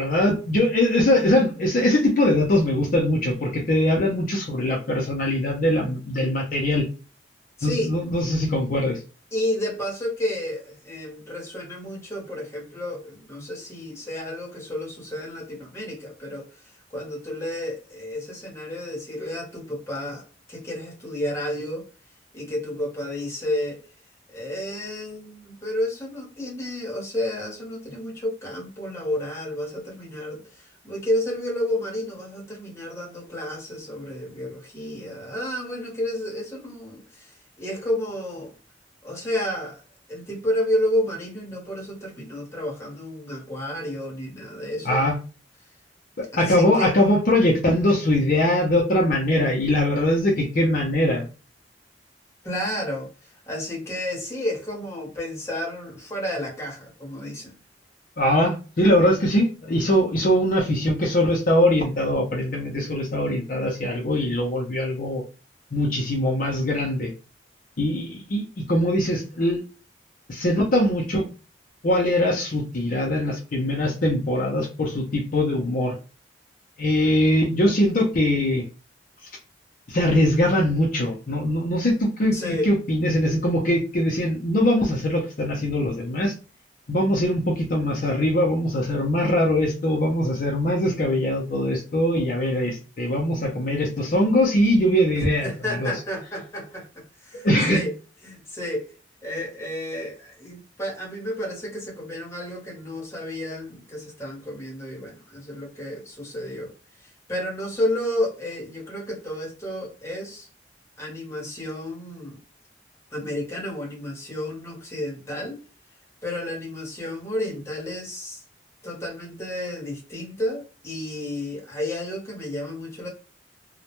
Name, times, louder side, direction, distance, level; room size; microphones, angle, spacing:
voice 1, 0.0-6.9 7.6-9.0 44.8-45.2 46.2-51.3 58.2-65.2 65.7-67.1 67.8-69.6 70.3-71.2 71.8-75.9 76.8-78.6 79.9-86.3 86.9-95.5 95.8-95.9 97.4-97.8, left 1 dB, 50° left, 0.5 m, -22 dB
voice 2, 7.6-8.0 9.3-16.4 16.9-21.8 22.3-23.8 24.3-37.3 37.6-38.5 39.0-39.8 40.1-45.0 46.3-46.9 52.4-53.1 53.5-57.5 82.3-82.7 95.1-97.9 98.2-98.9 99.2-106.7 107.3-110.5 111.0-112.4 113.1-115.6 116.2-118.4 118.8-123.1, left 1 dB, 15° left, 0.9 m, -31 dB
2.2 x 2.1 x 2.9 m
head